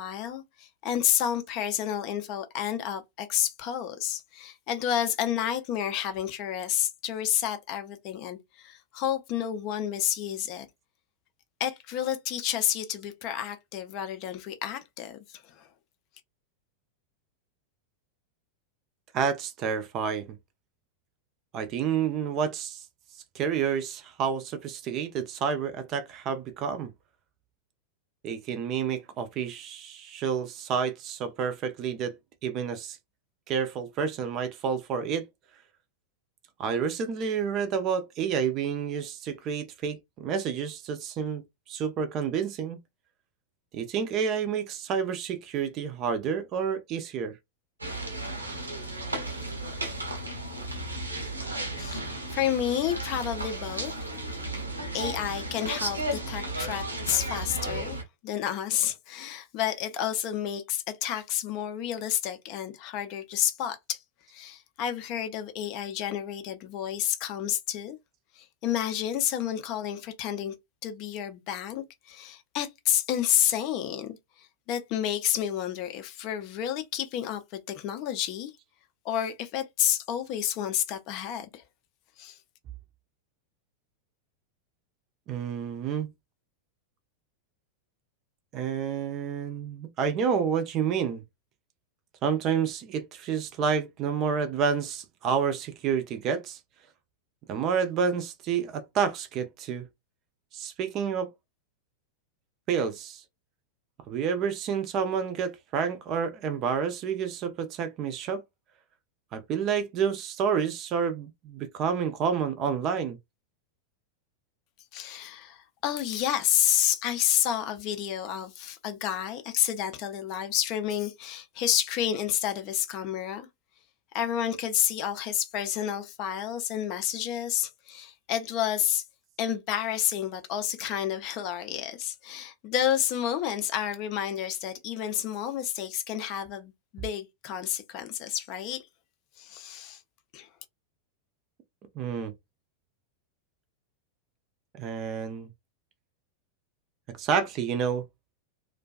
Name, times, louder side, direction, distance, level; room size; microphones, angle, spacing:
voice 1, 0.0-10.7 11.6-15.7 51.8-52.0 52.3-53.9 54.9-64.0 64.3-68.0 68.4-70.5 70.8-78.5 79.0-81.6 82.2-82.4 114.9-123.5 124.1-129.0 129.4-138.9 139.4-140.0 140.3-140.5, left 10 dB, 40° left, 0.5 m, -30 dB
voice 2, 19.1-20.3 21.5-22.8 23.3-26.9 28.2-32.1 32.4-33.0 33.5-35.3 36.6-41.4 41.7-42.8 43.7-47.3 85.3-86.1 88.5-91.2 92.2-96.6 97.5-99.9 100.5-101.3 102.7-103.2 104.1-108.4 109.3-113.2 142.0-142.3 144.7-145.5 147.2-148.0, right 7 dB, 35° right, 0.5 m, -29 dB
sound 1, 47.8-58.0, right 2 dB, 80° right, 0.7 m, -34 dB
2.5 x 2.2 x 2.3 m
figure-of-eight pair, 90°, 0 cm